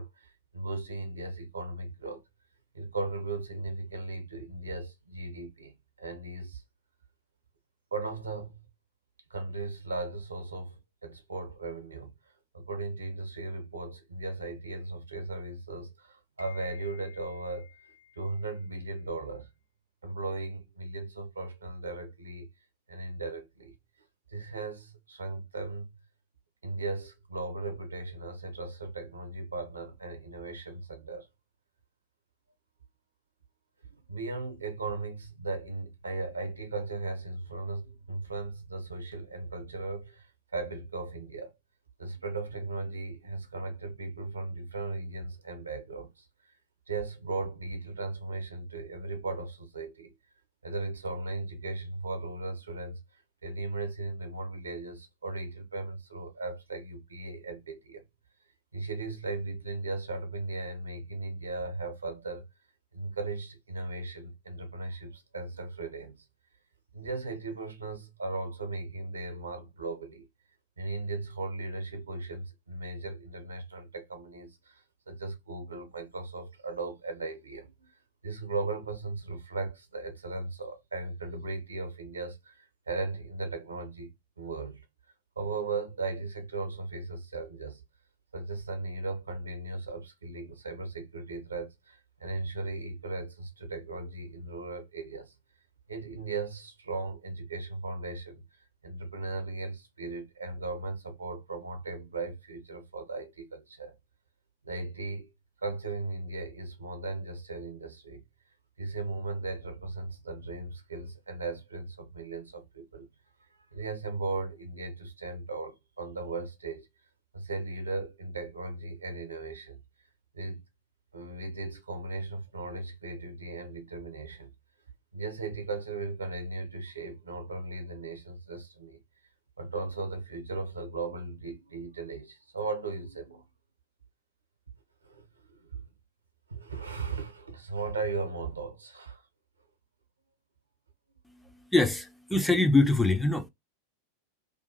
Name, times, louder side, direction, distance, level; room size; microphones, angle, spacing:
voice 1, 0.0-2.2 2.7-6.6 7.9-8.6 9.3-12.1 12.5-19.5 20.0-22.5 22.9-23.7 24.3-25.9 26.6-31.3 34.1-41.5 42.0-46.5 46.9-50.1 50.6-53.0 53.4-58.0 58.7-62.5 62.9-66.2 66.9-70.3 70.8-84.8 85.4-87.8 88.3-95.3 95.9-98.4 98.8-104.0 104.6-105.3 105.6-108.2 108.8-113.1 113.7-116.9 117.3-119.8 120.3-120.6 121.1-124.5 125.1-129.0 129.6-133.4 135.0-135.9 136.5-139.2, right 3 dB, 75° right, 0.6 m, -37 dB
voice 2, 141.7-143.5, left 2 dB, 5° left, 0.3 m, -23 dB
2.5 x 2.3 x 2.6 m
figure-of-eight pair, 90°, 0 cm